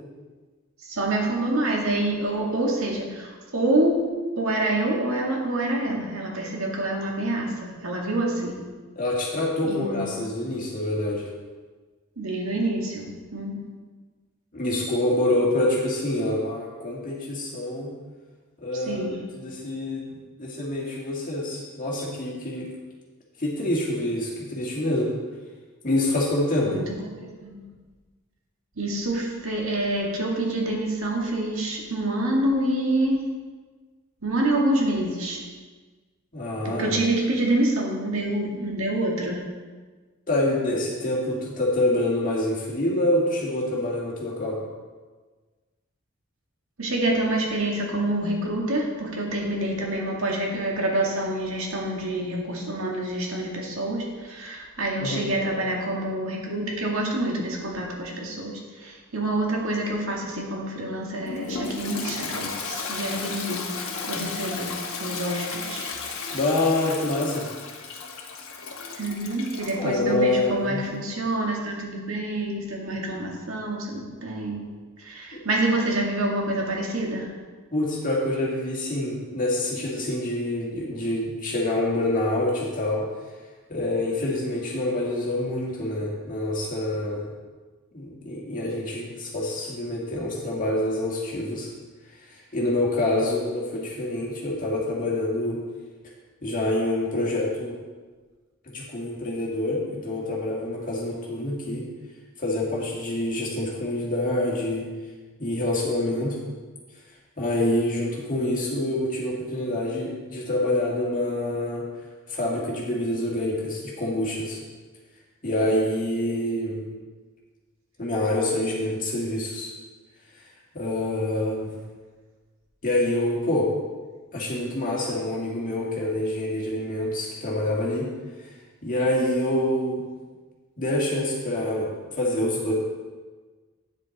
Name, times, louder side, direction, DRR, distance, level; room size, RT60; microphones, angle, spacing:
voice 1, 0.8-4.0 4.4-8.6 9.6-10.2 12.2-13.6 18.7-19.2 26.6-26.8 27.4-27.6 28.8-33.2 34.2-35.4 36.6-39.5 46.8-63.8 64.1-64.7 65.0-65.9 69.0-74.6 75.0-77.3, right 1 dB, 75° right, -2 dB, 1.9 m, -27 dB
voice 2, 9.0-11.3 14.5-17.9 18.6-19.0 19.3-20.1 20.4-22.7 23.4-25.1 25.8-26.9 36.3-37.0 40.3-44.6 55.0-55.3 66.3-67.5 69.8-70.8 75.3-75.4 77.7-83.0 83.7-87.3 87.9-91.7 92.1-95.6 96.4-97.7 98.6-101.8 102.4-104.9 105.4-106.4 107.4-111.9 112.3-114.6 115.4-116.8 118.0-119.7 120.3-120.4 120.7-121.7 122.8-123.7 124.3-128.1 128.4-128.5 128.8-130.0 130.8-132.7, left 1 dB, 40° left, -3 dB, 2.0 m, -26 dB
Toilet flush, 61.3-69.8, left 4 dB, 80° left, 1.2 m, -34 dB
9.4 x 7.4 x 4.1 m, 1.4 s
head